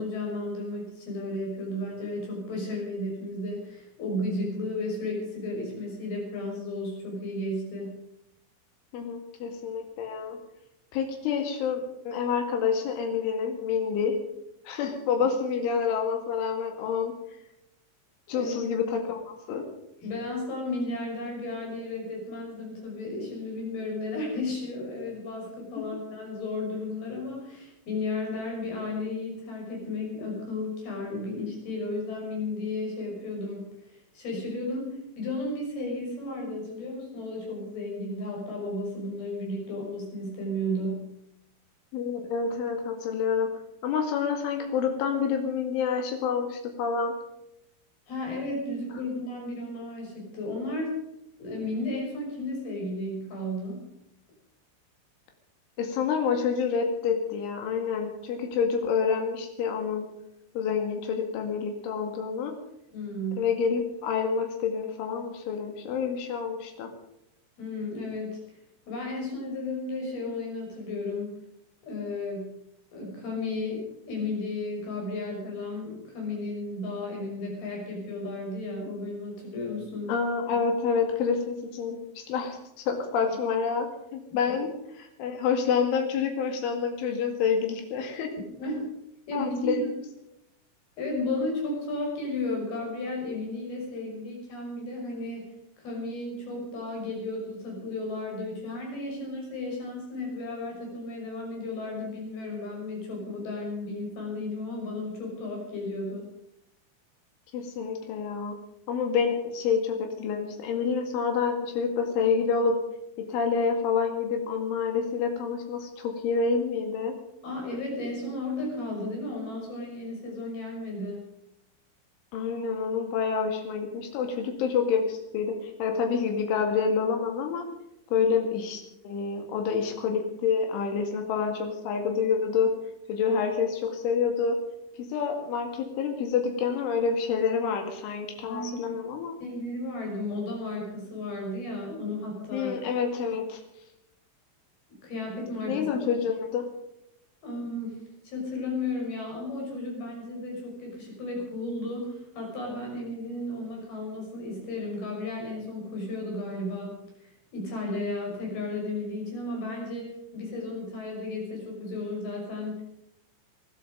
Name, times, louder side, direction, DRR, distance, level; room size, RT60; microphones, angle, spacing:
voice 1, 0.0-8.0 18.3-18.5 20.0-41.1 48.1-51.0 51.4-53.8 62.9-63.4 67.6-68.6 68.9-71.3 71.8-72.5 72.9-80.1 84.5-84.6 88.6-88.9 89.3-89.9 91.0-95.5 95.8-106.3 117.4-121.2 128.2-128.3 138.4-139.0 139.4-142.8 144.9-146.0 147.4-148.0 148.2-162.8, left 2 dB, 55° left, 0 dB, 7.9 m, -34 dB
voice 2, 8.9-10.4 10.9-14.2 14.7-17.1 18.3-19.6 25.8-25.9 41.9-43.5 43.8-47.1 55.8-60.1 60.6-62.5 63.4-66.9 80.1-83.9 84.1-84.7 85.0-88.3 89.3-89.8 107.5-108.6 108.9-112.8 113.3-117.1 122.3-127.7 128.1-132.7 133.1-134.6 135.1-139.4 142.5-143.6 145.7-146.7, left 6 dB, 90° left, 4 dB, 4.6 m, -28 dB
22.0 x 12.0 x 5.2 m, 0.81 s
omnidirectional pair, 5.3 m